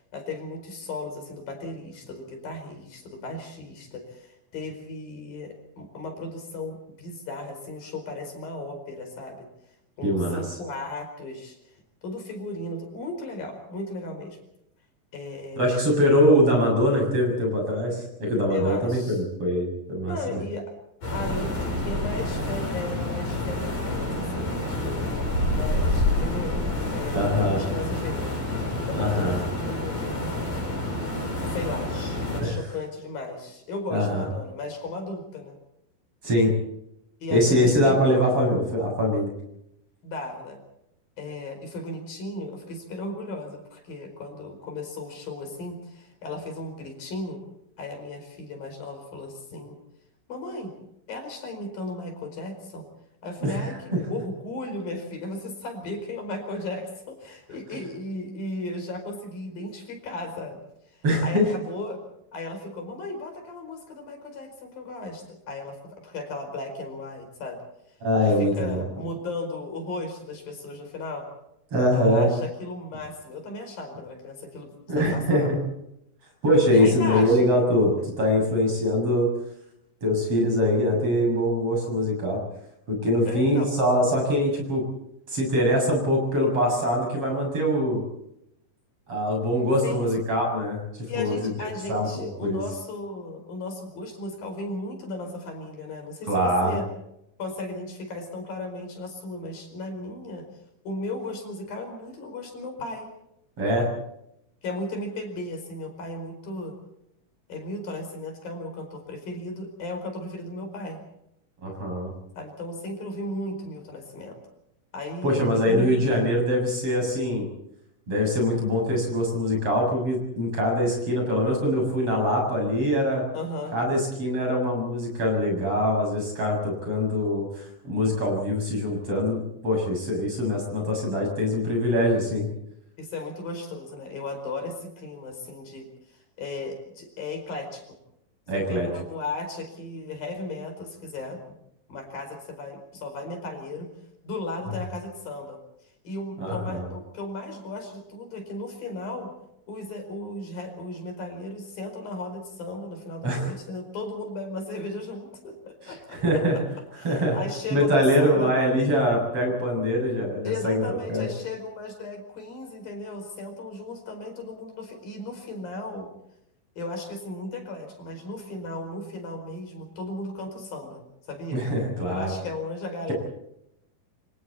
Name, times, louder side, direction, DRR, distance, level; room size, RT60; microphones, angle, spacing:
voice 1, 0.1-9.5 10.0-11.7 12.0-14.4 15.1-15.7 18.5-19.2 20.1-20.7 21.1-25.1 25.5-26.6 26.9-28.3 28.8-30.2 31.5-35.5 37.2-38.0 40.0-40.6 41.2-47.4 47.8-49.8 50.3-50.7 51.1-52.9 53.2-60.6 60.9-62.0 62.3-67.6 68.6-71.3 71.9-74.7 75.0-75.6 76.7-77.4 83.2-83.7 89.8-90.1 91.1-96.9 97.4-100.5 100.8-103.1 104.6-106.7 107.5-111.0 112.4-114.4 114.9-115.9 123.3-123.8 133.0-138.0 138.5-141.4 141.9-143.9 144.2-149.3 149.7-156.2 157.0-158.5 160.4-166.1 166.8-171.6 172.1-173.1, left 2 dB, 80° left, 4 dB, 6.6 m, -35 dB
voice 2, 10.0-10.6 15.6-20.2 27.1-27.6 28.9-29.4 32.4-32.6 33.9-34.3 36.2-36.5 37.3-39.3 53.4-53.6 53.9-54.0 61.0-61.5 68.0-68.8 71.7-72.3 74.9-75.6 76.4-79.3 80.0-82.4 82.9-84.8 85.3-88.0 89.1-90.8 91.2-91.5 91.9-92.6 96.3-96.8 103.6-103.9 111.6-112.1 115.2-117.5 118.1-123.2 123.7-132.5 138.5-138.9 146.4-146.8 153.2-153.5 155.8-156.6 157.0-157.4 157.7-160.8 161.1-161.3 171.5-172.3, equal, 40° right, 1 dB, 8.2 m, -23 dB
sound 1, 21.0-32.4, left 1 dB, 60° left, 9.2 m, -28 dB
28.0 x 25.5 x 4.3 m, 0.80 s
omnidirectional pair, 4.1 m